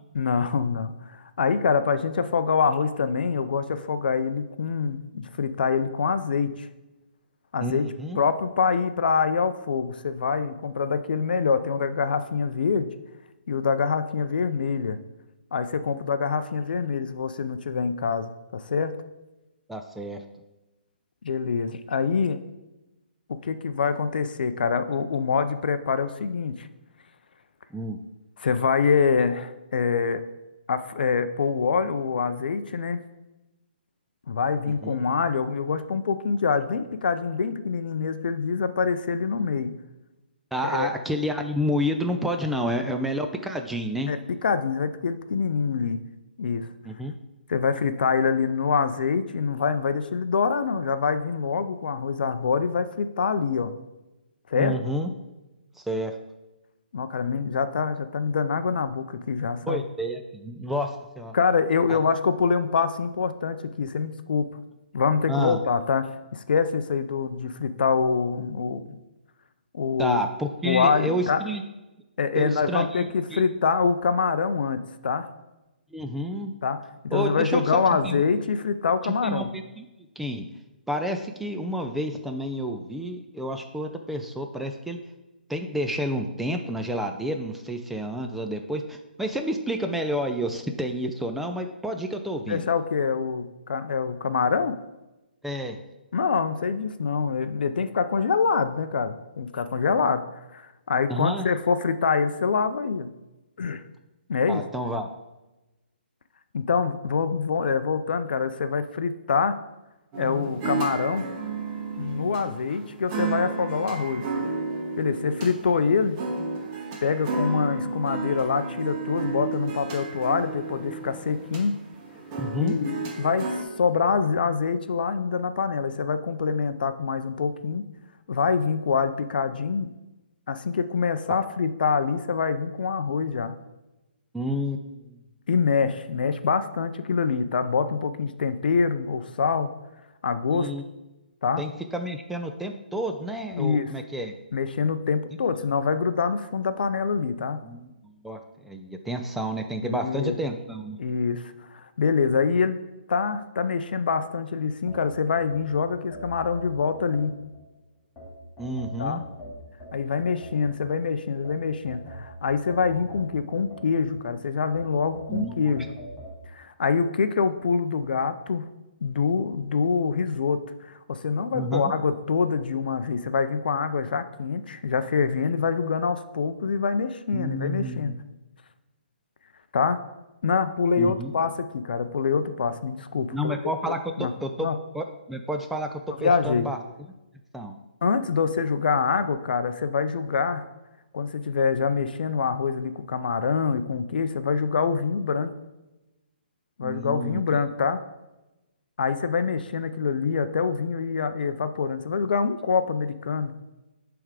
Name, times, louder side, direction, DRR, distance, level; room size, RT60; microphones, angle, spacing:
voice 1, 0.1-6.7 7.5-7.9 8.2-12.9 13.5-15.0 15.5-18.9 21.2-22.4 23.4-26.7 28.4-30.2 30.7-33.0 34.3-39.7 40.6-40.9 44.1-46.0 46.4-46.7 47.5-53.7 54.5-54.7 56.9-59.8 61.3-64.5 64.9-66.1 66.3-69.0 69.7-70.2 70.6-71.4 72.2-75.3 76.6-76.8 77.0-79.5 92.5-94.7 96.1-100.2 100.5-103.1 103.6-103.8 104.3-104.6 106.5-109.6 110.2-111.2 112.0-114.3 115.0-116.2 117.0-121.7 122.6-123.5 123.8-127.9 128.3-129.9 130.5-133.5 135.5-139.7 140.2-140.7 141.4-141.6 143.5-143.9 144.5-147.6 149.8-150.4 151.0-151.4 151.7-152.8 153.1-157.3 159.0-159.2 159.9-165.9 166.5-168.6 169.0-178.1 179.7-180.0 180.4-183.6 183.8-184.3 184.6-184.8 186.1-186.7 188.0-190.6 191.1-195.5 196.8-198.0 199.0-203.5, left 5 dB, 65° left, 11 dB, 0.5 m, -25 dB
voice 2, 7.6-8.2 19.7-20.2 27.7-28.0 34.7-35.0 40.5-44.1 46.9-47.1 54.6-55.1 55.8-56.1 59.7-61.3 61.9-62.0 65.3-65.6 70.0-71.6 72.3-73.4 75.9-76.5 77.1-78.2 79.0-79.9 80.2-80.5 80.9-85.0 85.5-92.7 95.4-95.8 101.1-101.5 104.5-105.1 122.4-122.8 134.3-135.2 140.5-140.8 141.6-144.3 147.6-151.0 158.6-159.2 165.3-165.8 171.5-171.9 177.3-178.1 181.0-181.3 183.3-184.7 184.9-186.8 187.5-187.8 196.8-197.4, equal, 5° right, 4 dB, 0.3 m, -30 dB
sound 1, 110.1-123.6, right 3 dB, 25° right, 1.1 m, -32 dB
sound 2, 154.9-157.7 158.2-160.9 161.4-164.2 164.7-166.4, right 1 dB, 10° left, 2.2 m, -43 dB
7.1 x 3.5 x 4.8 m, 1.0 s
figure-of-eight pair, 140°, 6 cm